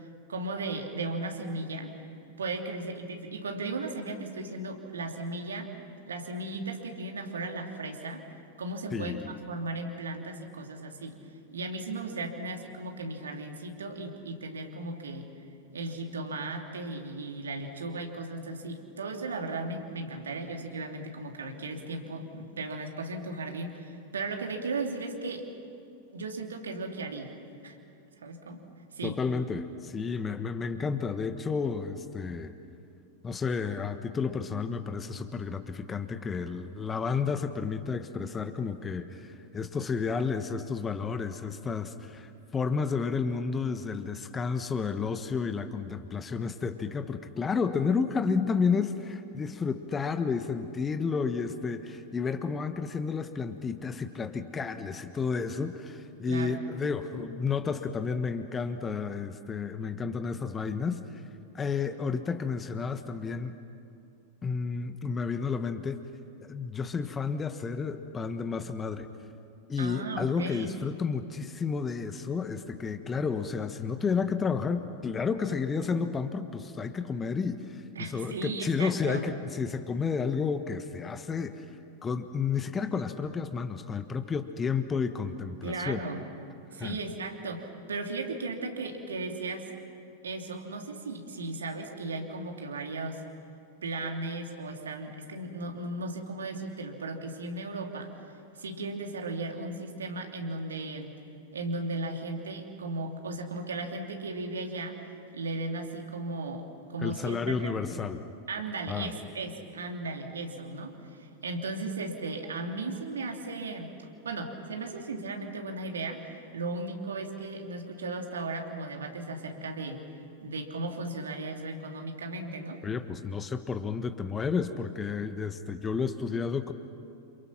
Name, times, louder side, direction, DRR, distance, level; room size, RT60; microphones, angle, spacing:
voice 1, 0.0-1.9 2.4-5.7 6.1-8.2 8.6-11.2 11.5-15.3 15.7-25.5 26.1-27.3 27.6-27.8 28.2-28.6 28.9-29.2 56.3-56.6 69.8-70.7 77.9-79.3 85.6-86.2 86.7-89.7 90.2-93.2 93.8-98.2 98.5-101.1 101.5-105.0 105.3-106.7 106.9-108.0 108.5-113.9 114.2-120.0 120.4-122.8, right 2 dB, 70° right, 3 dB, 3.0 m, -36 dB
voice 2, 8.9-9.4 29.0-32.5 33.2-61.2 61.5-63.5 64.4-66.0 66.4-69.1 69.7-81.6 82.0-86.0 86.8-87.0 107.0-108.2 108.9-109.1 122.8-126.7, left 5 dB, 20° left, 10 dB, 1.3 m, -31 dB
29.0 x 28.0 x 6.0 m, 2.6 s
figure-of-eight pair, 90°, 0 cm